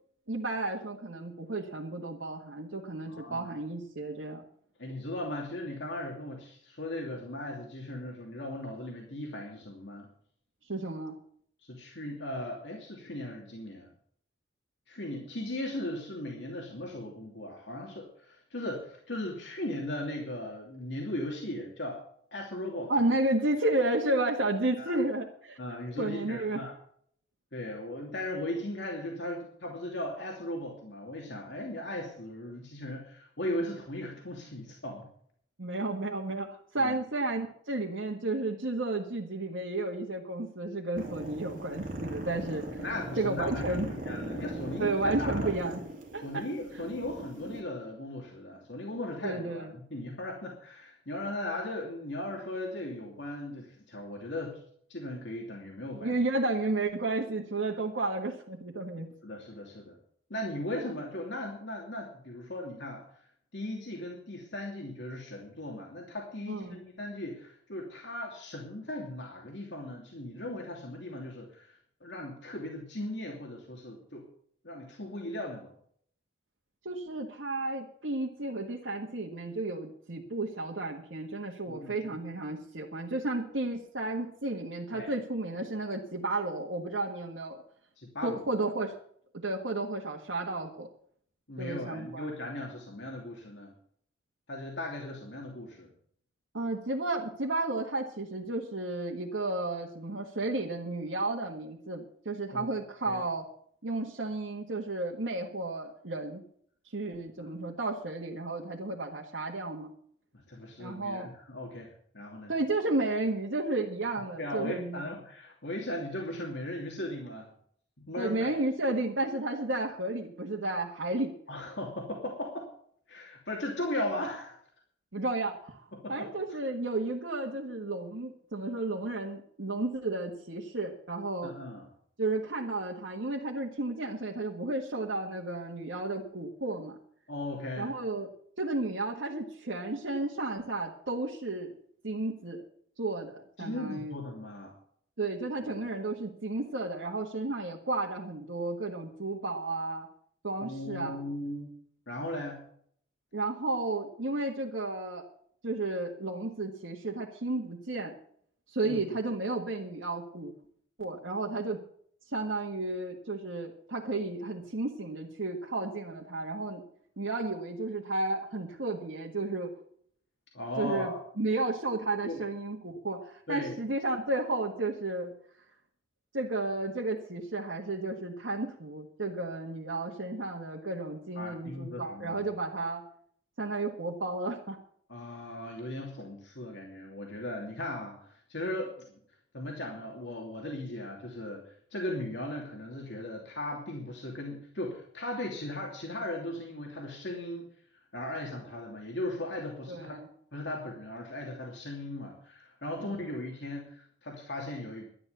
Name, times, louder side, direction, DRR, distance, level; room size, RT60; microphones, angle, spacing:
voice 1, 0.3-4.4 10.7-11.2 22.9-25.6 26.0-26.6 35.6-42.8 43.1-43.9 44.8-45.8 46.1-46.4 49.2-49.7 55.9-59.1 66.5-66.8 76.8-87.6 88.2-88.9 89.3-90.9 91.6-92.3 96.5-103.4 103.8-106.4 106.8-109.9 110.8-111.3 112.5-115.0 118.2-121.3 125.1-131.5 132.2-137.0 137.8-138.3 138.6-141.7 142.0-142.6 143.0-144.1 145.2-150.1 150.4-151.2 153.3-155.2 155.6-158.1 158.7-160.5 161.0-161.8 162.3-166.8 167.2-169.7 170.8-175.3 176.3-183.0 183.6-184.8 199.9-200.3 203.0-203.3, right 2 dB, 90° right, -2 dB, 1.7 m, -32 dB
voice 2, 3.0-3.5 4.8-10.1 11.6-13.9 14.9-22.0 22.3-22.9 24.8-25.0 25.6-26.7 27.5-35.1 36.8-36.9 42.8-45.5 46.2-54.6 54.9-56.2 59.2-60.0 60.3-63.0 63.5-71.7 72.0-74.2 74.6-75.7 81.7-82.2 84.9-85.1 88.0-88.4 91.5-93.7 94.5-95.9 102.5-102.7 103.0-103.2 110.5-112.5 114.4-117.5 118.0-118.6 121.5-122.7 123.1-124.6 125.9-126.3 131.4-131.8 137.3-137.9 143.6-144.7 145.6-145.7 150.6-151.7 152.1-152.6 158.8-159.0 170.5-171.2 172.2-172.4 173.5-173.7 181.3-182.4 185.1-189.0 189.5-191.6 191.9-197.6 198.1-200.2 200.5-205.0, left 1 dB, 70° left, -1 dB, 2.9 m, -37 dB
sound 1, 41.0-47.6, right 1 dB, 45° right, 3.2 m, -38 dB
12.0 x 11.0 x 6.8 m, 0.62 s
head